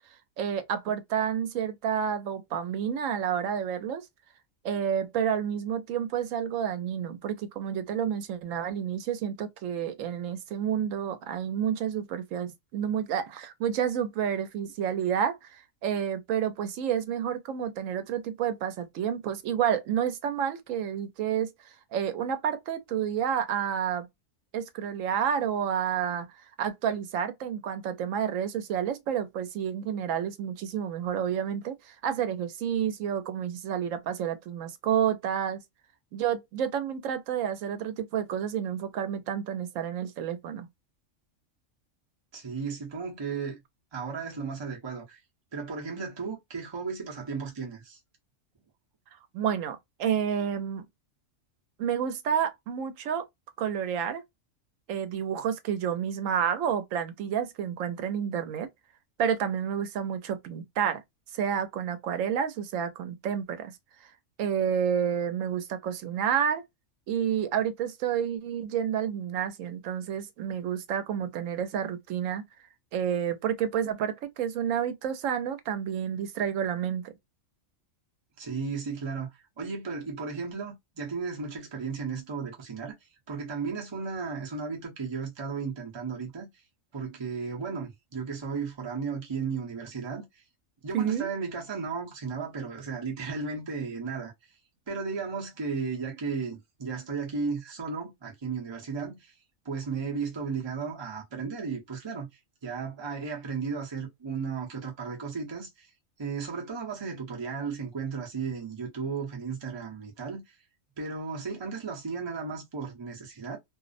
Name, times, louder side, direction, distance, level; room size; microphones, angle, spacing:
voice 1, 0.4-4.0 4.6-21.5 21.9-24.1 24.5-35.6 36.1-40.7 49.3-50.8 51.8-53.2 53.6-54.2 54.9-58.7 59.2-61.0 61.3-63.7 64.4-66.6 67.1-72.4 72.9-77.1 90.9-91.3, right 8 dB, 90° right, 1.0 m, -30 dB
voice 2, 42.3-43.6 43.9-45.2 45.5-48.0 78.4-79.3 79.6-82.9 83.3-86.5 86.9-90.4 90.8-94.3 94.9-99.3 99.6-102.3 102.6-105.9 106.2-110.4 111.0-113.6, right 5 dB, 25° right, 0.7 m, -34 dB
2.5 x 2.0 x 2.4 m
omnidirectional pair, 1.3 m